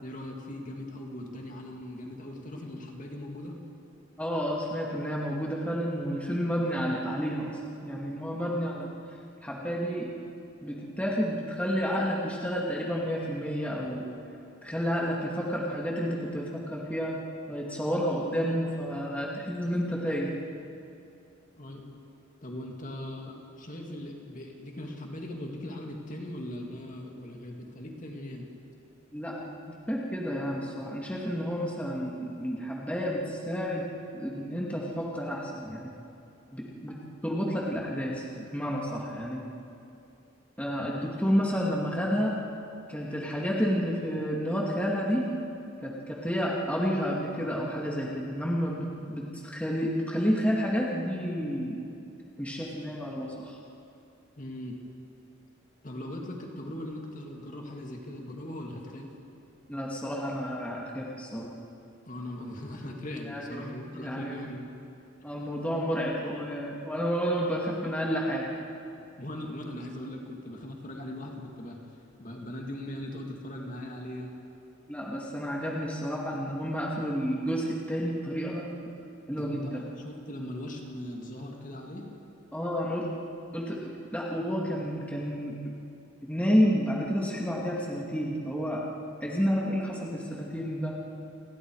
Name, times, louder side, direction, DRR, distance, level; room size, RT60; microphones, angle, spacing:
voice 1, 0.0-3.6 8.4-8.5 21.6-21.9 22.4-28.5 54.4-54.8 55.8-59.2 62.1-64.7 69.0-71.8 72.2-74.3 79.3-82.1, left 1 dB, 40° left, 0 dB, 2.6 m, -40 dB
voice 2, 4.2-7.5 7.8-8.9 9.4-10.1 10.6-14.1 14.6-17.2 17.5-20.3 29.1-33.9 34.1-35.9 36.5-37.0 37.2-39.5 40.6-42.3 42.9-45.2 45.8-51.8 52.4-53.6 59.7-61.5 63.3-63.7 63.9-64.5 65.2-68.5 74.9-78.7 79.3-79.8 82.5-83.1 83.5-85.6 86.3-88.9 89.2-90.9, equal, 5° left, -3 dB, 2.3 m, -30 dB
29.5 x 21.0 x 4.9 m, 2.7 s
head